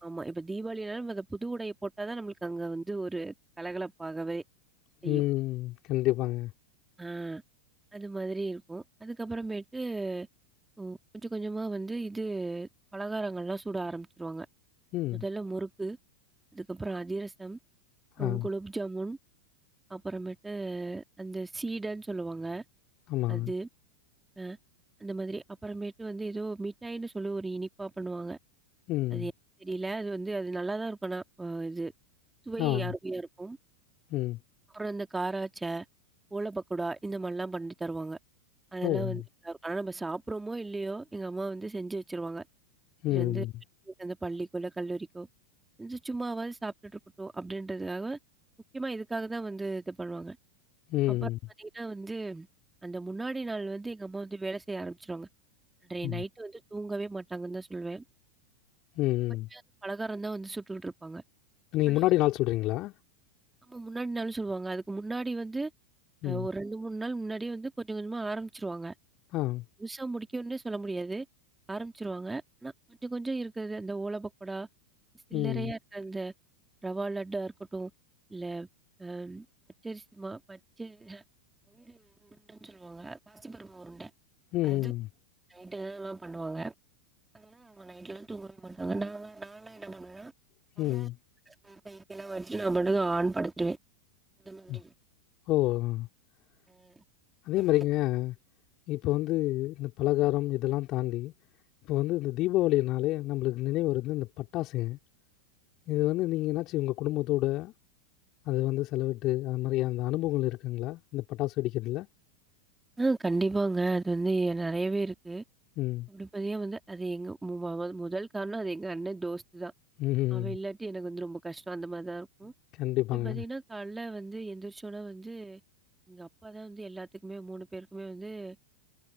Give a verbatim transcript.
ஆமா. இப்ப தீபாவளினாலும் அந்த புது உடைய போட்டா தான் நம்மளுக்கு அங்க வந்து ஒரு கலகலப்பாகவே செய்யும். ம். கண்டிப்பாங்க. ஆ அது மாதிரி இருக்கும். அதுக்கப்புறமேட்டு ம் கொஞ்சம் கொஞ்சமா வந்து இது பலகாரங்கள்லாம் சுட ஆரம்பிச்சுருவாங்க. ம். முதல்ல முறுக்கு, அதுக்கப்புறம் அதிரசம், ஆ. அப்புறம் குலோப் ஜாமுன், அப்புறமேட்டு அந்த சீடன்னு சொல்லுவாங்க. ஆமா. அது அ அந்த மாதிரி. அப்புறமேட்டு வந்து ஏதோ மிட்டாய்ன்னு சொல்லி ஒரு இனிப்பா பண்ணுவாங்க. அது ம். என்னன்னு தெரியல. அது வந்து அது நல்லா தான் இருக்கும் ஆனா. அ இது சுவை ஆ. அருமையா இருக்கும். ம். அப்புறம் இந்த காராச்ச, ஓல பக்கோடா இந்த மாரிலாம் பண்ணி தருவாங்க. ஓ! அதெல்லாம் வந்து நல்லாருக்கும். ஆனா நம்ம சாப்பிடுறோமோ இல்லையோ, எங்க அம்மா வந்து செஞ்சு வச்சுருவாங்க. இது வந்து ம். வந்து பள்ளிக்கோ, இல்ல கல்லூரிக்கோ, இது சும்மாவாவது சாப்பிட்டுட்டு இருக்கட்டும் அப்படின்றதுக்காக, முக்கியமா இதுக்காக தான் வந்து இது பண்ணுவாங்க. அப்புறம் ம். பார்த்தீங்கன்னா வந்து, அந்த முன்னாடி நாள் வந்து எங்க அம்மா வந்து வேலை செய்ய ஆரம்பிச்சுருவாங்க. அன்றைய ம். நைட்டு வந்து தூங்கவே மாட்டாங்கன்னு தான் சொல்லுவேன். ம். எப்பயுமே அந்த பலகாரம் தான் வந்து சுட்டுக்கிட்டு இருப்பாங்க. நீங்க அப்ப நான் முன்னாடி நாள் சொல்றீங்களா? ஆமா முன்னாடி நாளும் சொல்லுவாங்க. அதுக்கு முன்னாடி வந்து அ ம். ஒரு ரெண்டு, மூணு நாள் முன்னாடியே வந்து கொஞ்சம் கொஞ்சமா ஆரம்பிச்சுருவாங்க. ஆ. முழுசா முடிக்கணும்னே சொல்ல முடியாது. ஆரம்பிச்சுருவாங்க. ஆனா கொஞ்சம் கொஞ்சம் இருக்கிறது அந்த ஓல பக்கோடா, ம். சில்லறையா இருக்கிற அந்த ரவா லட்டா இருக்கட்டும், இல்ல அ பச்சரிசி மா பச்சை பயிறு உருண்டைன்னு சொல்லுவாங்க. பாசிப்பருப்பு உருண்டை. அது ம். நைட்டு தான் பண்ணுவாங்க. அதெல்லாம் அவங்க நைட்லாம் தூங்கவே மாட்டாங்க. நான்லாம் நான்லாம் என்ன பண்ணுவேன்னா, ம். கைக்கெல்லாம் வச்சுட்டு நான் பாட்டுக்கு ஆன் படுத்துருவேன். இந்த மாதிரி. ஓ! ம். அதே மாரிங்க, இப்போ வந்து இந்த பலகாரம் இதெல்லாம் தாண்டி, இப்போ வந்து இந்த தீபாவளினாலே நம்மளுக்கு நினைவு வருது இந்த பட்டாசுங்க. இது வந்து நீங்க என்னாச்சும் உங்க குடும்பத்தோட அது வந்து செலவிட்டு, அது மாரி அந்த அனுபவங்கள் இருக்குங்களா? இந்த பட்டாசு வெடிக்கிறதுல? ஆ கண்டிப்பாங்க. அது வந்து நெறையவே இருக்கு. ம். அப்படி பார்த்தீங்கன்னா வந்து அது எங்க மு மொ முதல் காரணம் அது எங்க அண்ணன் தோஸ்து தான். அவன் ம். இல்லாட்டி எனக்கு வந்து ரொம்ப கஷ்டம். அந்த மாரி தான் இருக்கும். அப்படி கண்டிப்பாங்க. பார்த்தீங்கன்னா, காலைல வந்து எந்திரிச்சோன வந்து, எங்க அப்பா தான் வந்து எல்லாத்துக்குமே மூணு பேருக்குமே வந்து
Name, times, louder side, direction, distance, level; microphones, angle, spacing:
voice 1, 0.0-4.4 5.0-5.2 7.0-7.4 7.9-10.3 10.8-14.5 15.1-16.0 16.5-17.6 18.2-19.2 19.9-22.6 23.3-23.7 24.4-24.6 25.0-28.4 29.1-29.3 29.6-31.9 32.5-33.6 34.7-35.8 36.3-38.2 38.7-42.4 43.1-43.4 43.9-45.3 45.8-48.2 48.7-50.4 51.1-51.3 51.6-52.5 52.8-55.3 55.8-58.0 59.5-61.2 61.9-62.0 63.7-65.7 66.2-68.9 69.8-71.3 71.7-72.7 73.0-74.7 75.3-76.3 76.8-77.9 78.3-78.7 79.0-79.4 79.8-81.2 81.7-82.0 82.5-84.1 84.7-84.9 85.5-86.7 87.3-90.3 90.8-91.1 91.5-93.8 94.4-94.9 96.7-97.0 97.6-97.7 113.0-115.4 116.1-119.7 120.3-122.5 123.1-125.6 126.1-128.6, right 3 dB, 10° right, 2.8 m, -35 dB
voice 2, 5.0-6.5 14.9-15.2 18.2-18.5 23.1-23.5 28.9-29.3 32.6-32.9 34.1-34.4 38.8-39.2 43.0-43.5 50.9-51.4 56.0-56.2 59.0-59.5 61.7-62.9 66.2-66.5 69.3-69.6 75.3-75.7 84.5-85.1 90.8-91.2 94.7-94.8 95.5-96.1 97.5-98.4 98.9-101.3 101.9-105.0 105.9-107.7 108.5-112.1 115.8-116.1 120.0-120.6 122.8-123.4, left 17 dB, 35° left, 3.7 m, -28 dB
figure-of-eight pair, 90°, 0 cm